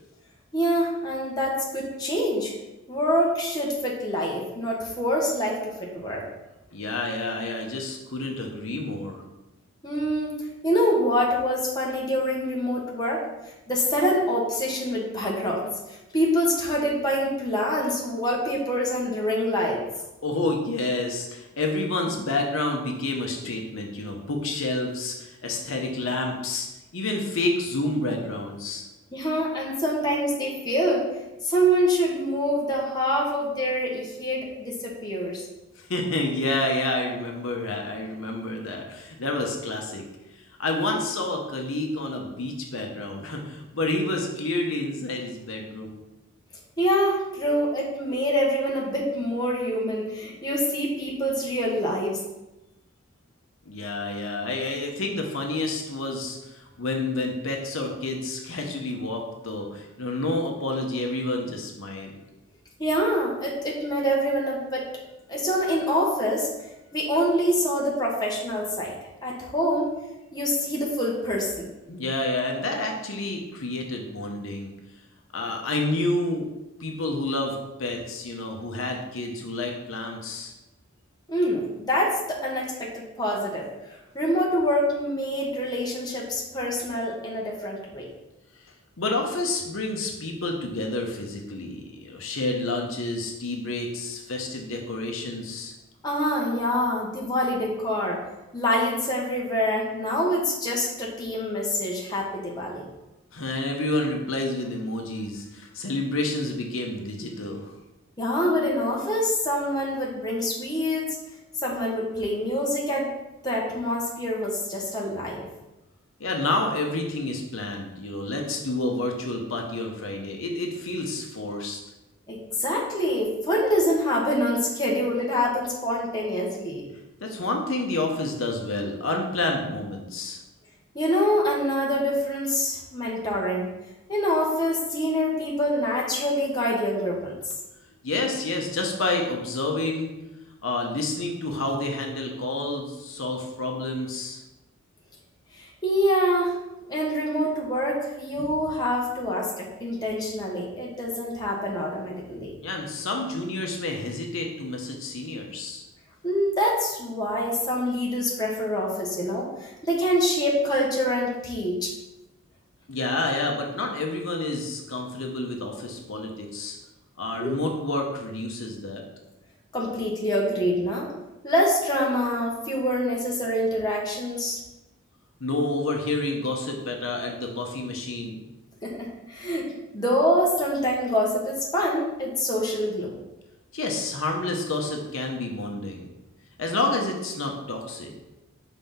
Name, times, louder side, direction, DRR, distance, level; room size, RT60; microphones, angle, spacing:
voice 1, 0.5-2.5 2.9-6.2 9.8-10.3 10.6-13.2 13.7-19.8 29.1-31.1 31.4-35.4 46.8-52.2 62.8-64.9 65.3-66.5 66.9-69.0 69.2-69.9 70.3-71.7 81.3-88.1 96.0-98.2 98.5-102.9 108.2-111.0 111.6-113.1 113.4-115.5 122.3-126.8 130.9-133.7 134.1-137.5 145.6-146.6 146.9-152.5 156.2-161.9 167.4-167.6 169.7-171.1 171.4-174.6 178.8-179.7 179.9-183.2, equal, 20° left, -3 dB, 1.3 m, -25 dB
voice 2, 6.7-9.2 20.2-26.7 26.9-28.9 35.8-40.0 40.6-46.0 53.7-62.2 71.9-74.7 75.3-76.5 76.8-80.5 89.0-95.7 103.3-107.7 116.2-121.8 127.2-130.4 138.0-140.1 140.6-144.4 152.6-155.8 162.9-166.8 167.2-169.0 175.4-178.4 183.7-186.1 186.6-188.1, left 2 dB, 75° left, 2 dB, 1.0 m, -29 dB
5.5 x 4.1 x 5.7 m, 0.99 s
head